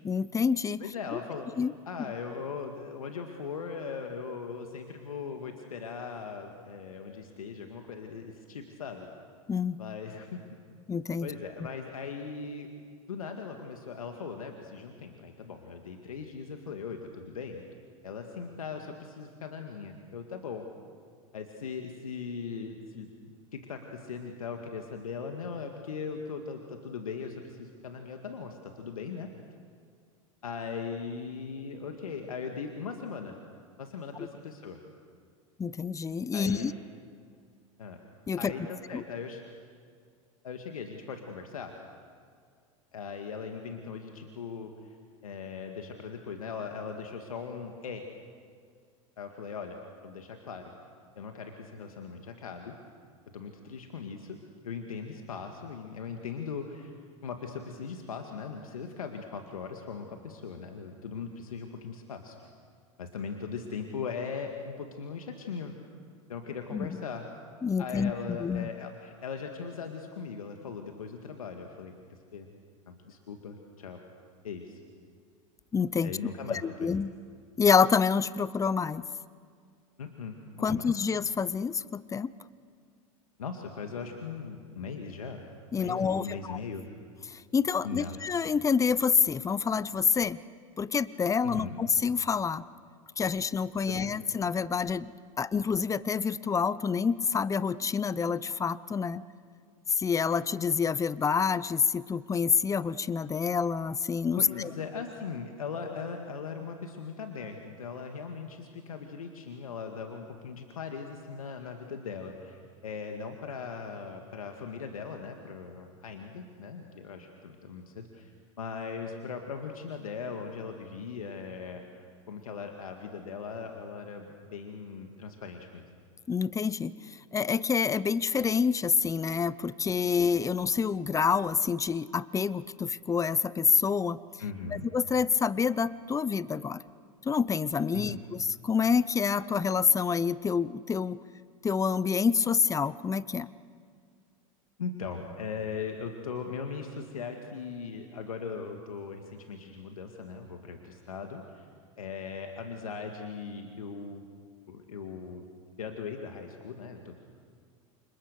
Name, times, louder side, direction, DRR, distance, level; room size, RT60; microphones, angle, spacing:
voice 1, 0.0-0.8 1.1-1.2 1.6-1.7 9.5-9.8 10.9-11.3 35.6-36.7 38.3-38.5 38.9-39.0 66.7-66.9 67.6-68.7 75.7-76.2 76.5-77.1 77.6-79.0 80.6-82.3 85.7-86.6 87.3-90.4 90.8-92.6 93.2-95.1 95.4-99.2 99.9-104.7 126.3-134.2 134.7-136.8 137.2-141.2 141.6-143.5, left 6 dB, 20° left, 19 dB, 0.8 m, -27 dB
voice 2, 0.8-9.1 9.8-10.4 11.2-12.7 13.1-17.6 18.0-20.7 21.3-23.1 23.5-29.3 30.4-33.3 33.8-34.8 36.3-36.7 37.8-38.0 38.4-39.4 40.4-41.7 42.9-44.9 45.2-48.0 49.2-49.8 50.0-50.7 51.2-52.7 53.3-54.4 54.6-56.9 57.2-62.5 63.0-65.8 66.3-67.3 67.8-72.5 72.9-74.0 74.4-74.8 76.0-76.9 80.0-80.9 83.4-85.4 85.8-86.9 87.8-88.1 91.4-91.8 93.9-94.1 104.4-118.3 118.6-125.8 134.4-134.9 137.9-138.2 144.8-151.7 152.0-154.2 154.7-155.4 155.8-157.1, left 5 dB, 85° left, 4 dB, 2.0 m, -39 dB
29.5 x 27.0 x 6.8 m, 2.1 s
hypercardioid pair, 90°, 18 cm